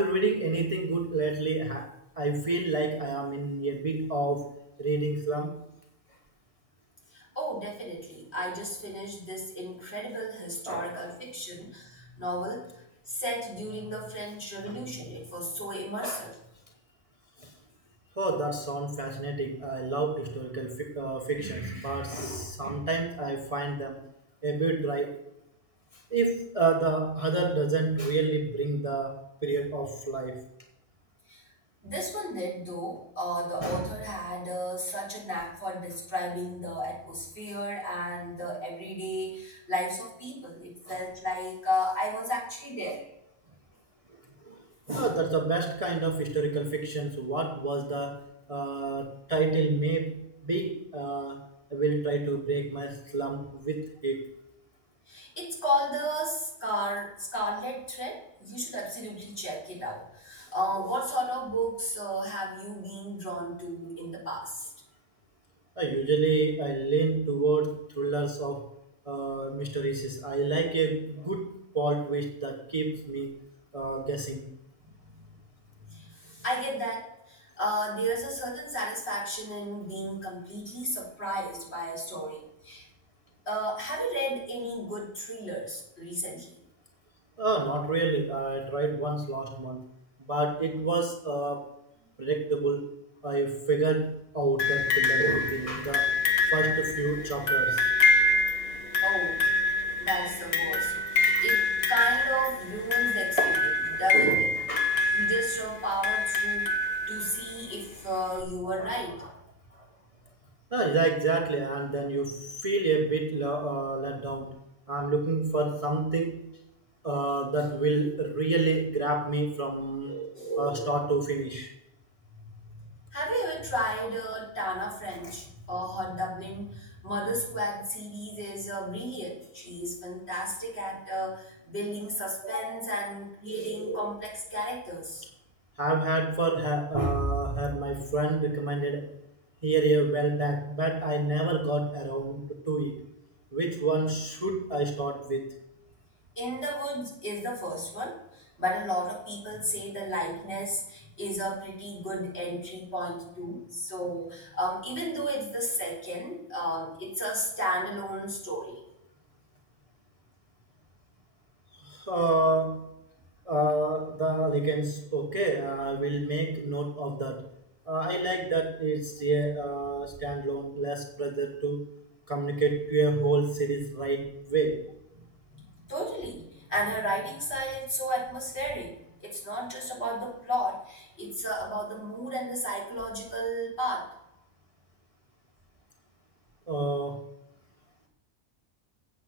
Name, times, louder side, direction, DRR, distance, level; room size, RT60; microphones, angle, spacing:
voice 1, 0.0-1.9 2.2-4.5 4.8-5.6 10.7-11.1 14.7-14.8 16.0-16.2 17.4-17.5 18.2-24.0 24.4-25.2 26.1-30.4 33.6-33.9 40.9-41.0 44.4-44.6 44.9-50.1 50.4-54.2 65.8-68.7 69.1-71.5 71.7-73.4 73.7-74.4 87.4-89.8 90.2-91.7 92.2-92.9 93.2-96.1 96.5-97.9 101.2-101.4 103.4-103.6 104.1-105.1 108.8-109.0 109.7-109.8 110.7-114.6 114.9-116.4 117.0-120.1 120.6-121.7 125.2-125.3 135.8-139.1 139.6-143.0 143.5-145.5 161.8-162.8 163.5-167.4 167.9-171.9 172.3-174.8 186.7-187.3, right 3 dB, 25° right, 2 dB, 1.1 m, -29 dB
voice 2, 7.1-12.7 13.1-16.4 31.3-31.4 31.8-43.1 44.9-45.0 55.1-64.7 75.8-82.9 83.5-86.6 99.0-99.4 100.0-103.4 103.9-104.5 105.1-106.7 107.1-109.2 120.0-121.0 123.1-135.3 146.4-158.8 175.5-178.9 179.2-184.1, equal, 50° left, -4 dB, 4.7 m, -33 dB
sound 1, 94.6-107.4 108.4-108.5, left 3 dB, 90° left, 1.7 m, -26 dB
8.3 x 8.2 x 6.0 m, 0.83 s
omnidirectional pair, 1.4 m